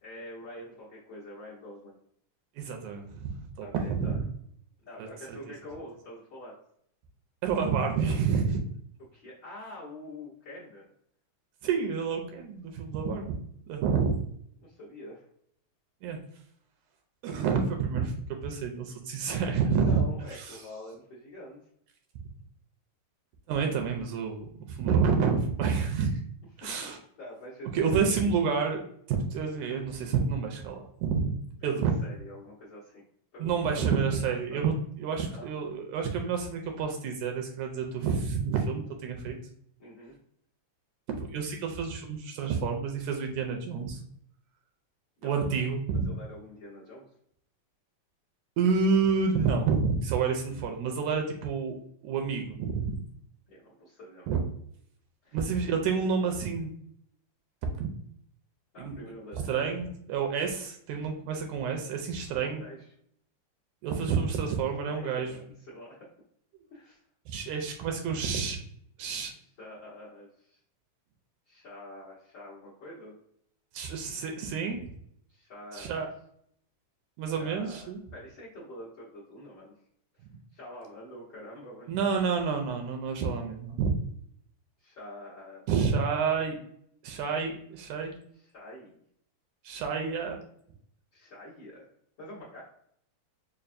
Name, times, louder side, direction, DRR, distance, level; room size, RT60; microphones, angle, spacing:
voice 1, 0.0-2.0 3.6-4.2 4.8-6.6 9.1-10.9 14.6-15.2 19.8-21.6 26.6-26.9 27.2-28.1 31.6-31.7 32.0-33.0 33.3-33.9 34.2-34.7 35.3-35.5 39.8-40.1 45.2-45.5 45.9-47.1 53.5-54.4 55.2-55.4 58.7-59.5 62.4-62.9 64.8-66.1 66.7-67.0 69.1-70.6 71.5-73.2 75.3-76.0 77.3-79.7 80.5-81.9 84.8-85.7 88.3-89.0 91.1-91.9 92.2-92.6, left 1 dB, 55° left, -6 dB, 1.3 m, -46 dB
voice 2, 2.6-4.2 5.0-5.1 7.4-8.6 11.6-13.4 13.7-14.2 16.0-16.2 17.2-18.1 18.4-20.0 23.5-26.1 26.6-27.0 27.7-28.8 29.1-31.4 31.6-31.9 33.4-39.4 41.2-44.0 45.2-46.1 48.6-51.8 52.0-53.0 54.3-54.4 55.3-56.7 57.8-57.9 58.8-59.0 59.5-62.6 63.8-65.3 67.3-68.6 69.0-69.3 73.7-74.8 75.7-76.1 77.2-78.0 81.9-83.9 85.7-86.6 87.0-88.1 89.6-90.4, right 5 dB, 80° right, 3 dB, 1.9 m, -29 dB
5.2 x 2.4 x 2.5 m, 0.67 s
omnidirectional pair, 3.6 m